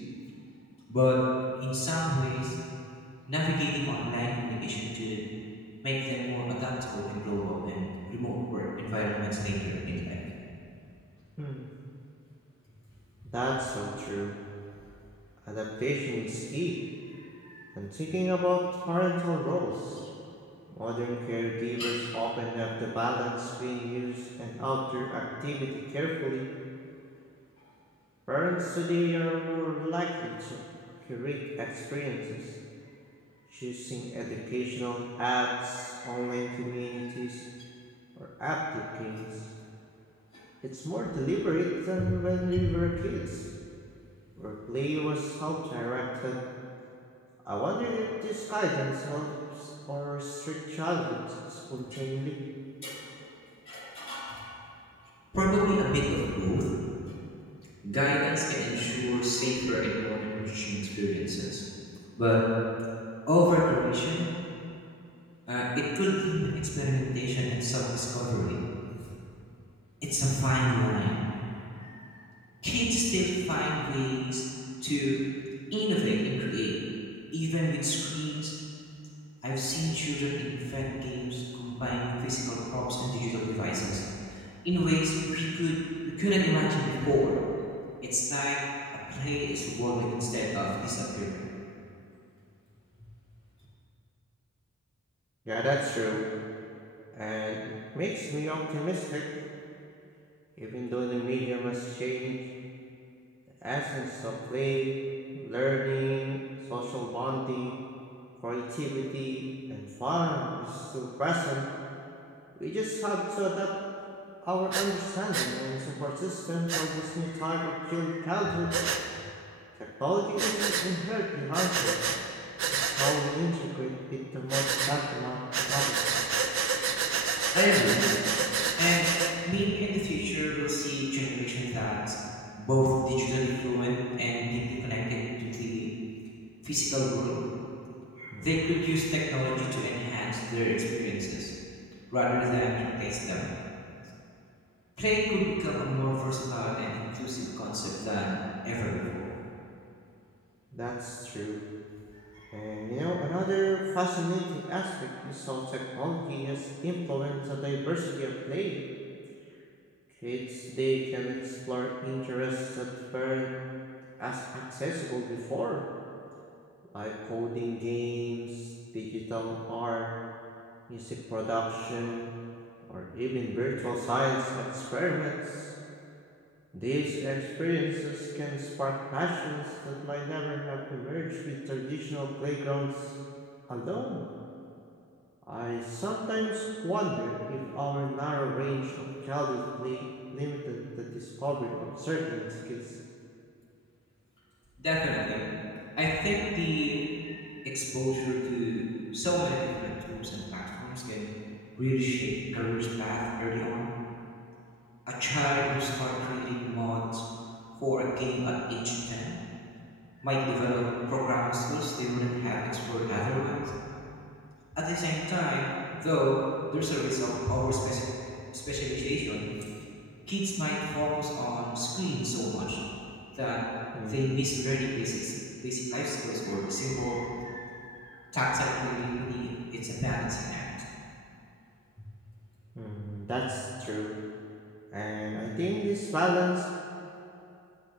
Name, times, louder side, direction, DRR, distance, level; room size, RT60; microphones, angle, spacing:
voice 1, 1.6-2.5 3.3-5.2 5.8-10.2 17.2-17.6 21.8-22.0 36.0-36.4 36.9-37.3 40.3-40.4 42.0-42.1 42.5-42.6 51.9-52.0 52.8-53.4 53.6-54.6 55.3-56.7 57.1-57.2 57.8-61.6 62.2-62.4 63.3-64.3 65.5-68.6 70.0-72.1 72.6-74.4 74.8-75.2 75.7-76.7 77.3-78.5 79.4-87.4 88.1-88.6 89.1-91.4 117.3-118.5 127.3-128.0 128.8-129.1 129.4-132.2 132.6-135.9 136.6-137.5 138.2-141.5 142.1-143.5 145.0-148.4 148.6-149.4 152.1-153.2 194.8-195.5 196.0-198.9 199.1-201.3 201.7-203.9 205.1-207.2 207.8-209.4 210.2-213.7 214.8-216.4 216.7-218.1 218.5-219.7 220.3-222.8 223.3-223.6 224.1-225.3 225.6-230.6, equal, 25° left, -7 dB, 2.5 m, -30 dB
voice 2, 11.4-11.7 13.3-14.3 15.5-16.8 17.8-20.0 20.8-26.4 28.3-30.6 31.0-32.5 33.5-37.5 38.2-39.5 40.6-43.5 44.4-46.4 47.4-52.4 95.5-96.3 97.1-99.3 100.6-102.5 103.6-104.9 105.3-107.8 108.4-111.7 112.6-113.8 114.4-118.8 119.8-122.2 122.8-125.4 125.7-126.4 138.3-138.5 150.7-151.6 152.5-158.8 160.2-163.5 164.2-165.8 166.9-170.1 170.9-172.3 172.9-175.7 176.7-183.2 183.7-184.2 185.5-190.0 190.3-193.0 205.4-205.7 223.9-224.2 232.7-234.2 234.9-236.6, equal, 10° right, -6 dB, 0.7 m, -32 dB
Breathing, 114.7-114.9 115.3-115.5 116.7-116.9 118.7-119.0 120.4-120.9 121.5-122.2 122.6-123.2 124.5-124.9 125.5-129.3, right 6 dB, 60° right, 0.6 m, -29 dB
15.5 x 10.5 x 2.5 m, 2.6 s
head